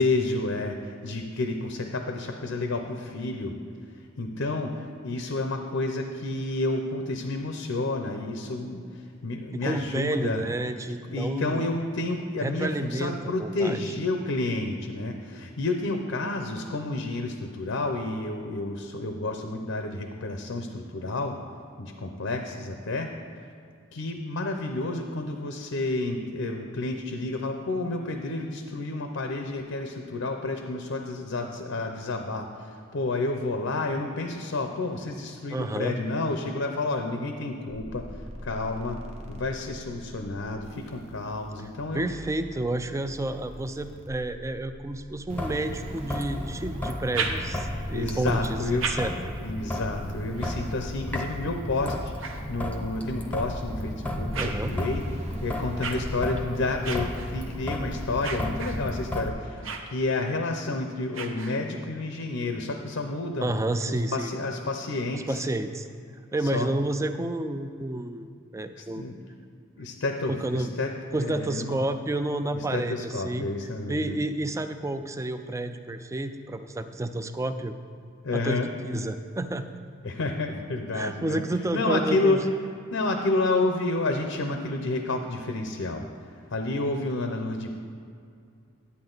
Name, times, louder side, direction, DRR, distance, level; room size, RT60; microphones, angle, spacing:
voice 1, 0.0-3.6 4.2-10.5 11.1-21.4 21.8-23.1 23.9-38.1 38.4-39.0 39.3-42.1 47.9-48.9 49.4-59.6 59.9-63.5 63.9-65.5 66.4-66.7 68.8-69.2 69.8-71.8 72.5-74.2 78.2-78.7 80.0-81.4 81.7-82.4 82.9-86.1 86.5-87.7, left 2 dB, 65° left, 5 dB, 0.6 m, -30 dB
voice 2, 9.5-11.7 12.4-13.8 35.5-36.0 41.9-49.1 54.3-54.7 63.4-64.3 65.1-65.9 66.3-68.3 68.5-69.1 70.3-70.7 71.1-73.5 73.9-77.7 78.3-78.6 78.9-79.7 80.9-82.4, right 2 dB, 15° right, 9 dB, 0.3 m, -30 dB
sound 1, 37.7-56.3, equal, 30° right, 0.8 m, -44 dB
Traffic noise roadway noise / Drip / Trickle dribble, 45.3-59.3, left 1 dB, 5° left, 0.7 m, -33 dB
sound 2, 46.9-47.9 48.5-53.1 53.7-62.0, right 4 dB, 65° right, 0.8 m, -39 dB
11.0 x 8.5 x 3.9 m, 2.4 s
head